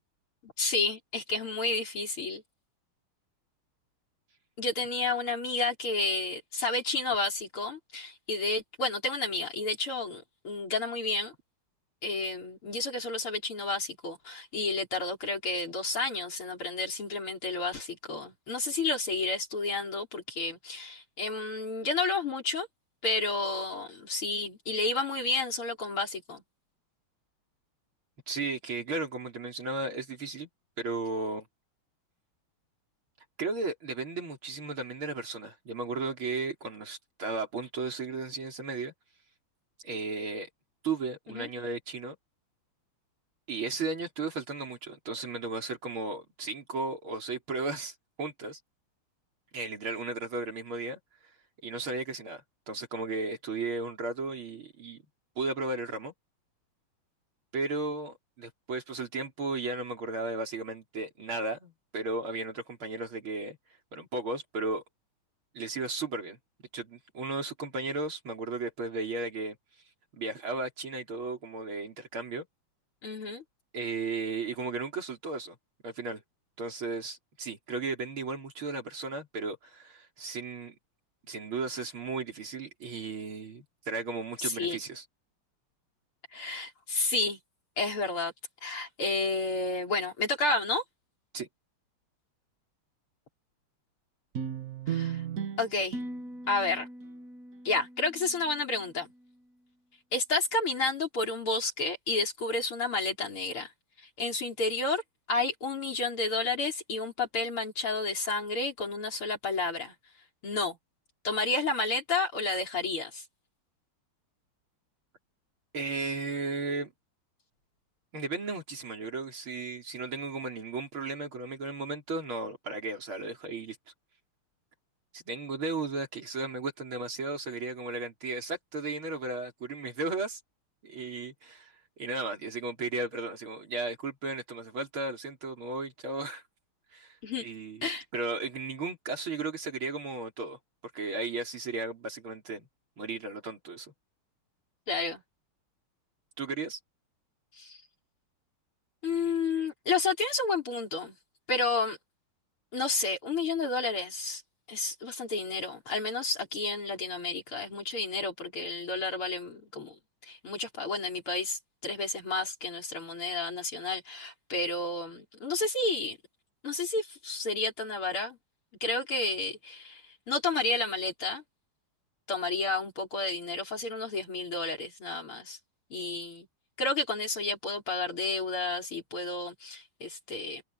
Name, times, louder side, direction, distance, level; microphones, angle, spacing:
voice 1, 0.4-2.4 4.6-11.3 12.0-22.7 23.0-26.4 41.3-41.5 73.0-73.4 84.4-84.8 86.3-87.4 87.8-88.3 88.6-90.8 94.9-95.2 95.6-96.0 96.5-96.9 97.7-99.1 100.1-103.7 104.0-105.0 105.3-109.9 110.4-110.8 111.2-113.2 137.2-137.5 137.8-138.0 144.9-145.2 147.6-147.8 149.0-151.1 151.5-152.0 152.7-154.4 154.7-160.0 160.2-166.2 166.6-168.4 168.8-171.4 172.3-175.6 175.9-176.5 176.8-180.6, left 3 dB, 75° left, 5.8 m, -31 dB
voice 2, 28.3-30.5 30.8-31.5 33.4-38.9 39.8-40.5 40.8-42.2 43.5-48.6 49.5-51.0 51.6-55.0 55.4-56.1 57.5-63.6 63.9-64.8 65.5-66.4 66.7-69.6 70.1-72.5 73.7-75.6 75.8-76.2 76.6-80.8 81.2-85.0 91.3-91.5 115.7-116.9 118.1-123.8 125.1-130.4 130.8-136.4 136.9-140.6 140.9-142.7 143.0-143.9 146.4-146.8, right 3 dB, 70° right, 4.8 m, -35 dB
sound 1, 94.4-99.0, right 7 dB, 45° right, 1.4 m, -37 dB
omnidirectional pair, 2.4 m